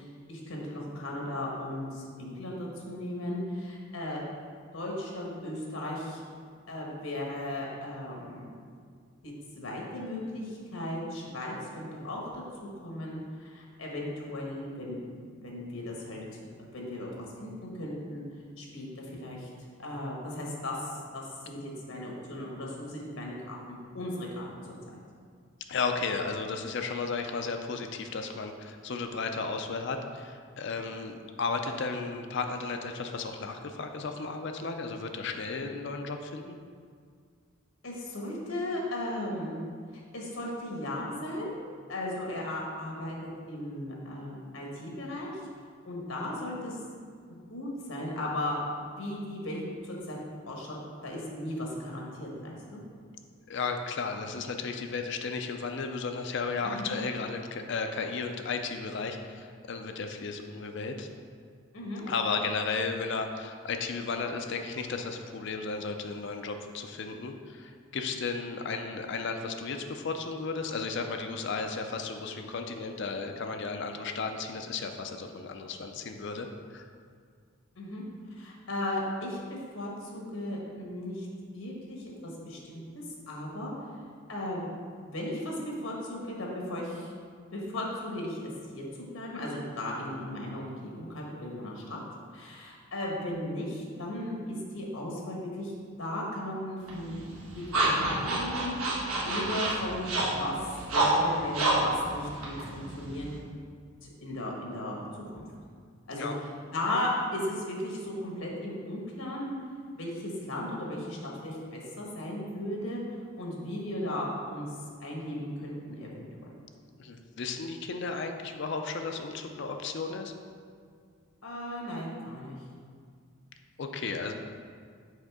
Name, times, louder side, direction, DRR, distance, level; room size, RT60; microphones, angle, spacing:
voice 1, 0.0-4.2 4.7-6.2 6.7-8.6 9.2-12.4 12.8-16.2 16.6-18.2 18.6-19.5 19.8-23.6 23.9-24.4 37.8-39.7 39.9-41.6 41.9-45.3 45.8-46.8 47.5-50.2 50.5-50.8 51.0-52.8 56.6-57.0 61.7-62.0 77.8-78.0 78.3-81.3 81.5-83.7 84.3-84.7 85.0-87.1 87.5-88.8 89.1-92.0 92.3-95.7 96.0-97.2 97.7-100.6 100.8-103.4 104.0-105.4 106.1-106.3 106.7-109.5 109.9-113.0 113.4-114.7 115.0-116.3 121.4-122.6, left 1 dB, 80° left, -2 dB, 1.2 m, -36 dB
voice 2, 25.7-36.6 53.5-61.1 62.1-76.9 106.1-106.4 117.0-120.3 123.8-124.3, left 4 dB, 55° left, 5 dB, 0.4 m, -34 dB
sound 1, 96.9-103.4, right 2 dB, 90° right, 1.2 m, -29 dB
6.4 x 5.0 x 3.6 m, 2.1 s
head